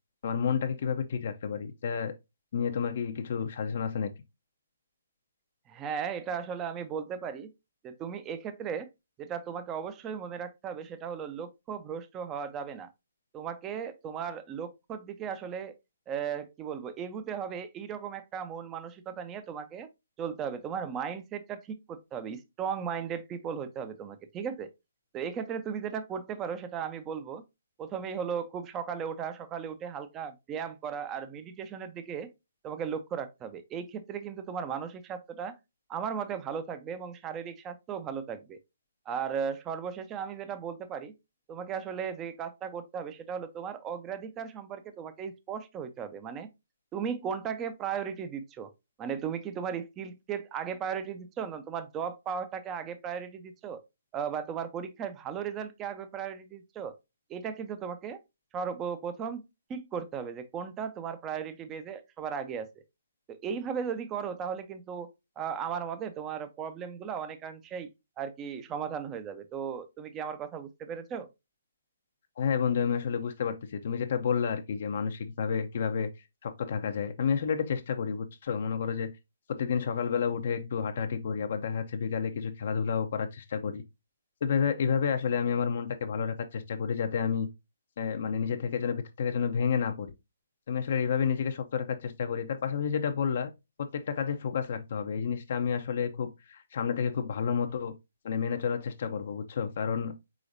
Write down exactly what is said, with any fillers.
আমার মনটাকে কিভাবে ঠিক রাখতে পারি? এটা নিয়ে তোমার কি কিছু সাজেশন আছে নাকি? হ্যাঁ, এটা আসলে আমি বলতে পারি যে তুমি এক্ষেত্রে যেটা তোমাকে অবশ্যই মনে রাখতে হবে সেটা হলো লক্ষ্য ভ্রষ্ট হওয়া যাবে না। তোমাকে তোমার লক্ষ্যর দিকে আসলে আহ, কি বলবো, এগুতে হবে, এইরকম একটা মন মানসিকতা নিয়ে তোমাকে চলতে হবে। তোমার মাইন্ডসেটটা ঠিক করতে হবে, স্ট্রং মাইন্ডেড পিপল হতে হবে তোমাকে, ঠিক আছে? তো এক্ষেত্রে তুমি যেটা করতে পারো সেটা আমি বলবো, প্রথমেই হলো খুব সকালে ওঠা, সকালে উঠে হালকা ব্যায়াম করা আর মেডিটেশনের দিকে তোমাকে লক্ষ্য রাখতে হবে। এই ক্ষেত্রে কিন্তু তোমার মানসিক স্বাস্থ্যটা আমার মতে ভালো থাকবে এবং শারীরিক স্বাস্থ্যও ভালো থাকবে। আর আহ, সর্বশেষে আমি যেটা বলতে পারি, তোমাকে আসলে যে কাজটা করতে হবে সেটা হলো তোমার অগ্রাধিকার সম্পর্কে তোমাকে স্পষ্ট হইতে হবে। মানে তুমি কোনটাকে প্রায়োরিটি দিচ্ছ? মানে তুমি কি তোমার স্কিলস কে আগে প্রায়োরিটি দিচ্ছ, না তোমার জব পাওয়াটাকে আগে প্রায়োরিটি দিচ্ছ, আহ, বা তোমার পরীক্ষায় ভালো রেজাল্ট কে আগে প্রায়োরিটি দিচ্ছ? এটা কিন্তু তোমাকে সর্বপ্রথম ঠিক করতে হবে যে কোনটা তোমার প্রায়োরিটি বেজে সবার আগে আছে। তো এইভাবে যদি করো তাহলে কিন্তু আহ, আমার মতে তোমার প্রবলেম গুলা অনেকাংশেই আর কি সমাধান হয়ে যাবে। তো তুমি কি আমার কথা বুঝতে পেরেছো? হ্যাঁ বন্ধু, আমি আসলে বুঝতে পারতেছি তুমি যেটা বললা আর কি, যে মানসিক ভাবে কিভাবে শক্ত থাকা যায়। আমি আসলে এটা চেষ্টা করি, বুঝছো? মনে করো যে প্রত্যেকদিন সকালবেলা উঠে একটু হাঁটাহাঁটি করি, আবার দেখা যাচ্ছে বিকালে কিছু খেলাধুলাও করার চেষ্টা করি। তো এভাবে এভাবে আসলে আমি আমার মনটাকে ভালো রাখার চেষ্টা করি, যাতে আমি আহ, মানে নিজে থেকে যেন, ভিতর থেকে যেন ভেঙে না পড়ি। তো আমি আসলে এইভাবে নিজেকে শক্ত রাখার চেষ্টা করি। তার পাশাপাশি যেটা বললা, প্রত্যেকটা কাজে ফোকাস রাখতে হবে, এই জিনিসটা আমি আসলে খুব সামনে থেকে খুব ভালো মতো মানে মেনে চলার চেষ্টা করবো, বুঝছো? কারণ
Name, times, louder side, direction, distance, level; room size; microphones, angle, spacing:
voice 1, 0.2-2.2 2.5-4.1 72.4-76.1 76.4-79.1 79.5-83.8 84.4-87.5 88.0-90.1 90.7-93.5 93.8-98.0 98.2-100.1, left 6 dB, 55° left, 0.5 m, -30 dB
voice 2, 5.7-7.5 7.8-8.9 9.2-12.9 13.3-15.7 16.1-19.9 20.2-24.7 25.1-27.4 27.8-32.3 32.6-35.6 35.9-38.6 39.1-41.1 41.5-46.5 46.9-48.7 49.0-53.8 54.1-57.0 57.3-58.2 58.5-59.4 59.7-62.7 63.3-65.1 65.4-67.9 68.2-71.3, right 7 dB, 20° right, 0.5 m, -36 dB
5.0 x 3.8 x 2.5 m
hypercardioid pair, 145°, 0 cm